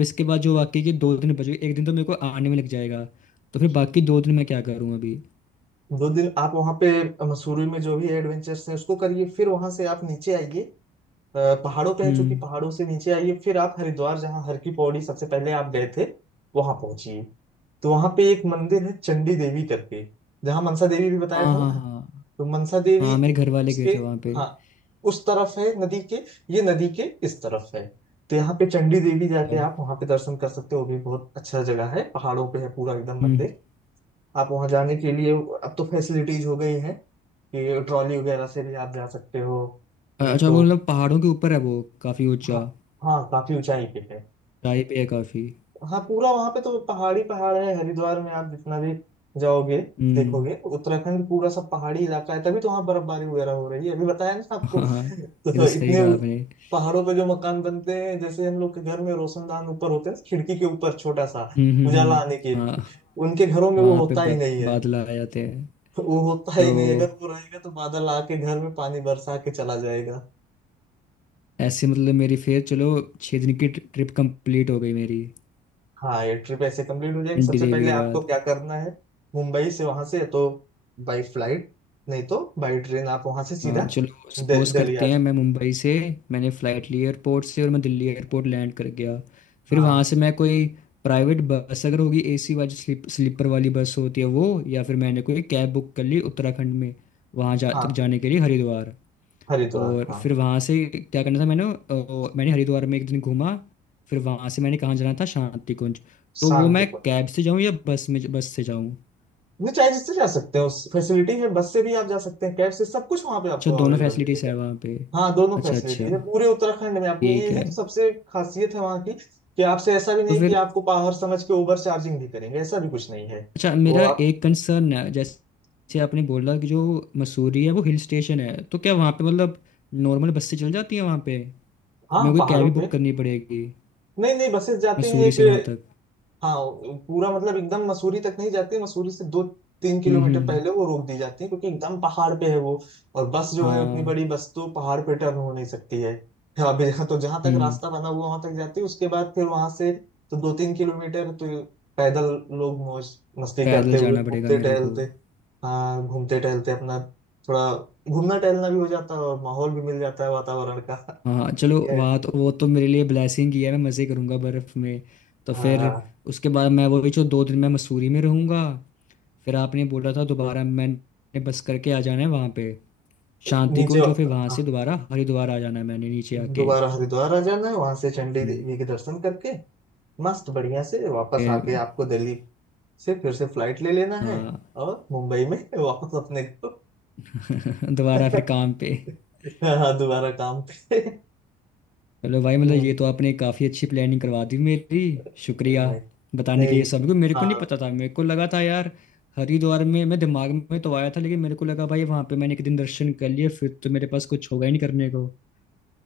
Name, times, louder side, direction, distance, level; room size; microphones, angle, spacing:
voice 1, 0.0-3.1 3.5-5.2 12.0-12.4 21.3-22.2 23.0-24.4 29.5-29.6 33.2-33.5 40.2-42.7 44.6-45.5 50.0-50.5 54.6-55.1 55.5-56.4 61.6-62.2 62.5-62.9 63.8-65.7 66.6-67.1 71.6-75.3 77.4-78.2 83.6-89.2 89.7-96.9 97.3-99.0 99.7-103.6 104.1-106.0 106.4-109.0 113.6-115.1 115.7-116.2 117.2-117.7 120.3-120.5 123.6-125.3 125.9-129.6 129.9-131.5 132.2-133.7 135.0-135.8 140.1-140.6 143.6-144.1 147.4-147.8 153.6-155.1 161.2-165.0 165.5-165.9 166.3-168.8 169.5-171.0 171.3-172.8 173.4-176.7 178.4-178.6 181.4-181.8 184.2-184.6 187.3-189.0 189.4-189.5 192.2-196.0 196.3-198.9 199.4-205.3, left 9 dB, 50° left, 0.8 m, -22 dB
voice 2, 5.9-10.7 11.3-16.1 16.5-17.3 17.8-20.0 20.4-21.8 22.4-23.3 23.8-24.0 24.3-24.5 25.0-27.9 28.3-33.5 34.3-37.0 37.5-39.1 39.3-39.7 40.2-40.6 42.5-42.6 43.0-44.2 45.8-49.0 49.3-56.2 56.7-61.6 61.8-62.7 63.2-64.8 66.0-70.2 76.0-78.9 79.3-80.6 81.0-81.7 82.1-83.9 84.4-85.1 89.7-90.0 97.7-97.9 99.5-100.2 106.4-106.8 109.6-114.3 115.1-119.2 119.6-123.4 123.9-124.2 132.1-132.9 134.2-135.6 136.4-139.5 139.8-146.2 146.6-150.0 150.3-151.6 152.0-154.2 154.5-155.1 155.6-157.0 157.5-161.0 161.8-162.0 165.5-166.0 173.7-174.1 174.5-174.6 176.3-179.6 180.2-182.4 183.1-184.4 184.7-186.5 188.1-188.4 189.6-191.2 192.6-192.9 195.8-196.0 196.6-196.9 197.3-197.6, right 3 dB, 35° right, 4.2 m, -24 dB
11.0 x 6.6 x 3.5 m
cardioid pair, 110°, 17 cm